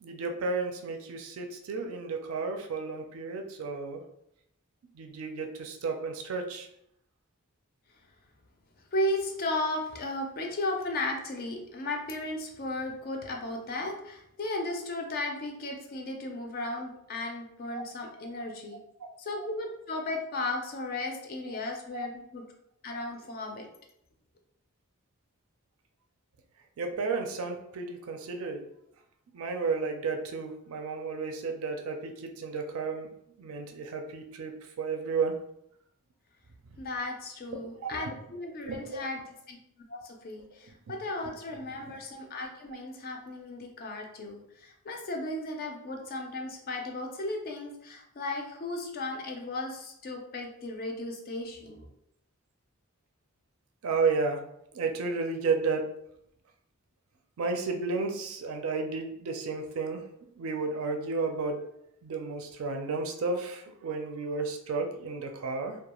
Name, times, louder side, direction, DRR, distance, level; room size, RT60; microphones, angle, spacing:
voice 1, 0.0-4.0 4.9-6.7 17.7-17.8 18.2-18.3 19.0-19.1 21.9-22.1 26.8-28.6 29.3-33.1 33.4-34.5 34.8-35.3 37.5-38.1 38.7-39.0 53.8-54.4 54.7-55.8 57.4-60.0 60.4-61.6 62.0-65.8, right 4 dB, 75° right, 4 dB, 0.4 m, -32 dB
voice 2, 8.9-18.8 19.2-22.4 22.8-23.7 36.8-39.2 39.5-39.6 39.9-51.9, left 2 dB, 45° left, 2 dB, 0.4 m, -35 dB
2.3 x 2.2 x 2.9 m, 0.77 s
head